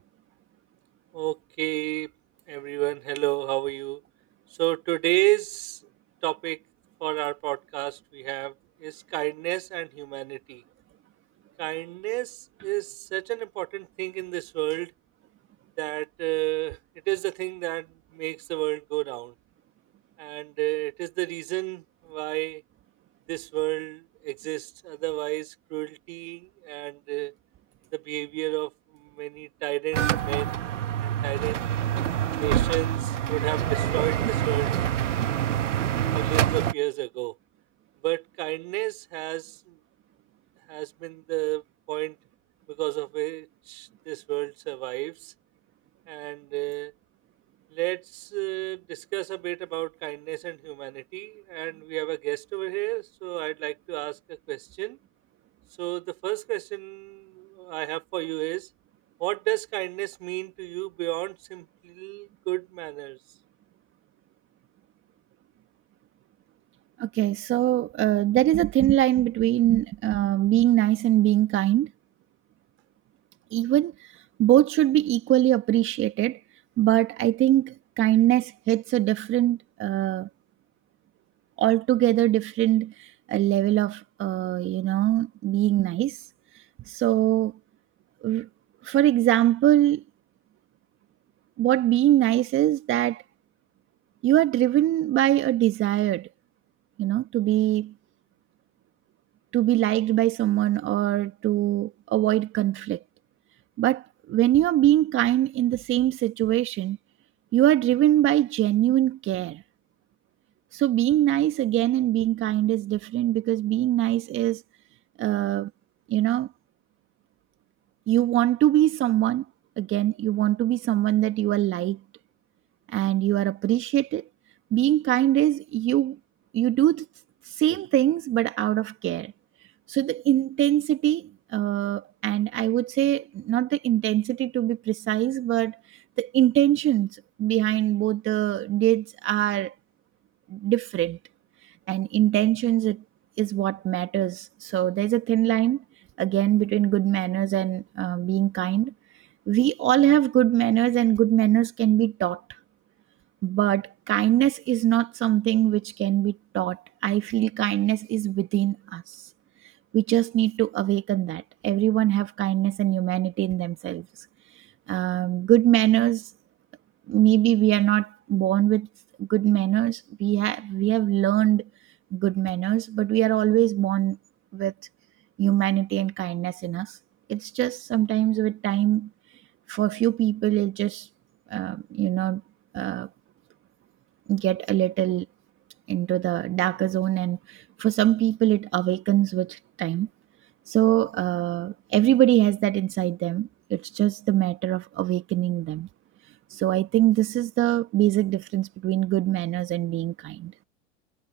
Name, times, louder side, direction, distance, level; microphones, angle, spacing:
voice 1, 1.1-2.1 2.5-4.0 4.6-5.8 6.2-6.6 7.0-8.5 8.8-10.6 11.6-14.9 15.8-16.8 17.1-19.3 20.2-22.6 23.3-27.3 27.9-30.7 31.0-31.6 32.4-34.7 36.1-37.3 38.0-39.8 40.7-41.6 41.9-42.1 42.7-45.3 46.1-46.9 47.7-55.0 55.8-58.7 59.2-63.2, right 23 dB, 60° right, 4.9 m, -31 dB
sound 1, 29.9-36.7, right 11 dB, 80° right, 1.2 m, -26 dB
voice 2, 67.0-71.9 73.5-76.4 76.8-80.3 81.6-87.5 88.2-88.5 88.8-90.0 91.6-93.2 94.2-96.3 97.0-97.9 99.5-103.0 103.8-107.0 107.5-109.6 110.7-114.6 115.2-115.7 116.1-116.5 118.1-119.4 119.8-122.0 122.9-124.2 124.7-126.2 126.5-127.0 127.4-129.3 129.9-139.7 140.5-141.2 141.6-143.0 143.4-145.8 146.2-152.6 153.4-159.3 159.6-166.3 167.1-168.9 169.2-174.2 174.5-174.7 175.4-177.0 177.3-179.1 179.7-181.1 181.5-182.4 182.7-183.1 184.3-185.3 185.9-190.1 190.7-195.9 196.5-200.5, right 14 dB, 35° right, 1.5 m, -23 dB
hypercardioid pair, 105°, 36 cm